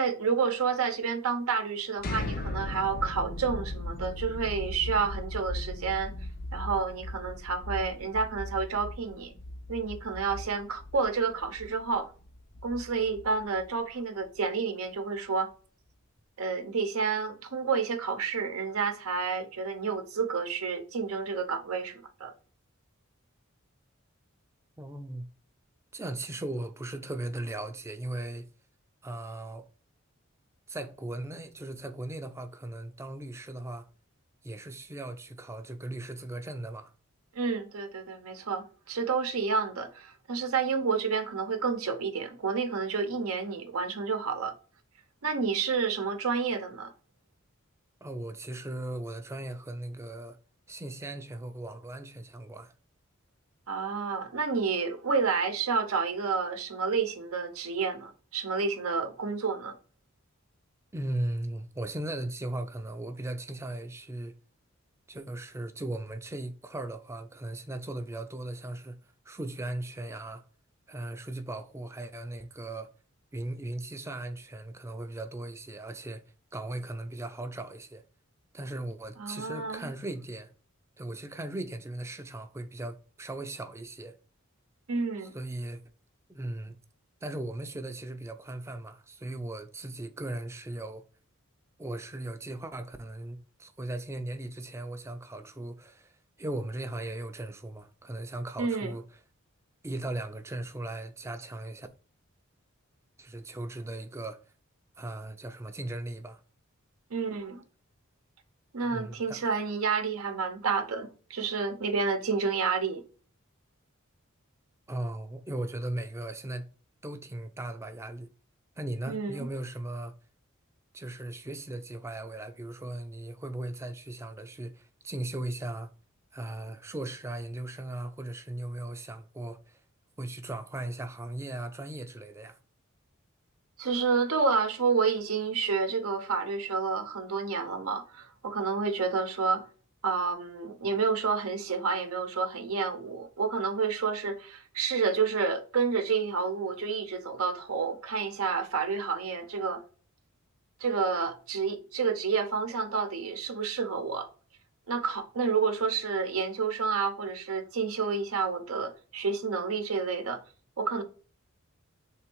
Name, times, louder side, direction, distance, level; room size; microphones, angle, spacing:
voice 1, 0.0-6.1 6.5-9.3 9.7-12.1 12.6-15.5 16.4-22.3 37.3-44.5 45.2-46.9 53.7-59.7 79.2-79.9 84.9-85.3 98.6-98.9 107.1-107.6 108.7-113.0 119.1-119.5 133.8-139.6 140.0-149.8 150.8-154.3 154.9-160.4 160.8-161.0, right 5 dB, 90° right, 0.7 m, -29 dB
sound 1, 2.0-13.8, left 2 dB, 45° left, 0.5 m, -38 dB
voice 2, 24.8-25.3 25.9-28.5 29.0-29.7 30.7-33.9 34.4-36.9 48.0-50.4 50.7-52.7 60.9-64.3 65.1-69.0 69.3-70.4 70.9-72.9 73.3-76.2 76.5-78.0 78.5-80.5 81.0-84.2 85.3-85.8 86.3-86.8 87.2-91.0 91.8-96.1 96.4-99.0 99.8-101.9 103.2-104.4 105.0-106.4 108.8-109.4 114.9-116.7 117.0-118.3 118.8-120.1 120.9-125.9 126.3-129.8 130.2-132.6, right 1 dB, 15° right, 0.4 m, -38 dB
3.6 x 3.4 x 4.4 m
head